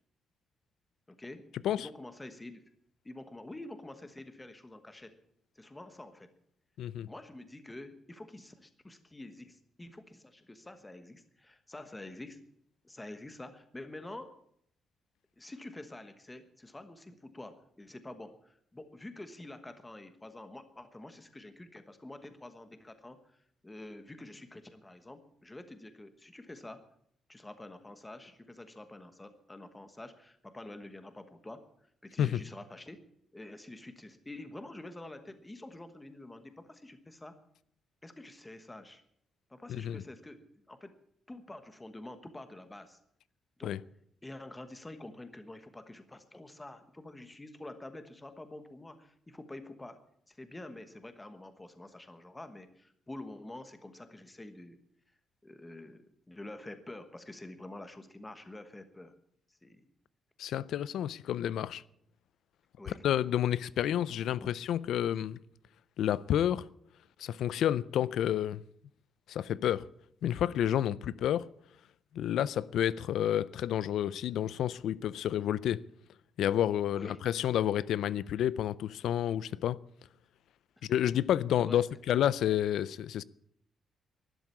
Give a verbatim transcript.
OK? Tu Ils vont penses? commencer à essayer de, ils vont commen- oui, ils vont commencer à essayer de faire les choses en cachette. C'est souvent ça, en fait. Mhm. Moi, je me dis que il faut qu'ils sachent tout ce qui existe. Il faut qu'ils sachent que ça, ça existe. Ça, ça existe. Ça existe, ça. Mais maintenant, si tu fais ça à l'excès, ce sera nocif pour toi. Et c'est pas bon. Bon, vu que s'il a quatre ans et trois ans, moi, enfin, moi c'est ce que j'inculque. Hein, parce que moi, dès trois ans, dès quatre ans, euh, vu que je suis chrétien, par exemple, je vais te dire que si tu fais ça, tu ne seras pas un enfant sage. Si tu fais ça, tu ne seras pas un, ensa- un enfant sage. Papa Noël ne viendra pas pour toi. Petit Jésus sera fâché. Et ainsi de suite. Et vraiment, je mets ça dans la tête. Et ils sont toujours en train de venir me demander, papa, si je fais ça, est-ce que je serai sage? Papa, si je fais ça, Mhm. est-ce que... En fait, tout part du fondement, tout part de la base. Donc, Oui. et en grandissant, ils comprennent que non, il ne faut pas que je fasse trop ça. Il ne faut pas que j'utilise trop la tablette. Ce ne sera pas bon pour moi. Il ne faut pas, il ne faut pas. C'est bien, mais c'est vrai qu'à un moment, forcément, ça changera. Mais pour le moment, c'est comme ça que j'essaye de, euh, de leur faire peur. Parce que c'est vraiment la chose qui marche, leur faire peur. C'est... C'est intéressant aussi comme démarche. Après, Oui, de, de mon expérience, j'ai l'impression que hum, la peur, ça fonctionne tant que ça fait peur. Mais une fois que les gens n'ont plus peur, là, ça peut être euh, très dangereux aussi, dans le sens où ils peuvent se révolter et avoir euh, oui, l'impression d'avoir été manipulés pendant tout ce temps, ou je sais pas. Je, je dis pas que dans, dans ce ouais. cas-là, c'est c'est- c'est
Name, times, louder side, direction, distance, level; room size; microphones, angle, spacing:
voice 1, 1.1-1.4 1.8-2.6 3.0-5.1 5.5-6.3 7.1-12.4 12.8-14.4 15.4-23.4 23.6-26.8 27.3-31.6 32.0-33.0 33.3-37.4 38.0-39.0 39.5-40.9 41.3-43.0 43.6-43.8 44.2-50.0 50.3-54.8 55.4-59.1 59.6-59.9 62.8-63.0 64.3-64.5 76.9-77.2 81.6-82.0, left 2 dB, 10° left, 1.2 m, -47 dB
voice 2, 6.8-7.1 32.2-32.4 39.7-40.0 43.6-43.8 60.4-61.8 63.0-65.4 66.0-66.6 67.2-68.6 69.3-69.9 70.2-71.5 72.1-75.8 76.4-79.8 80.9-83.2, left 11 dB, 75° left, 0.5 m, -30 dB
12.0 x 11.5 x 8.4 m
cardioid pair, 170°, 0 cm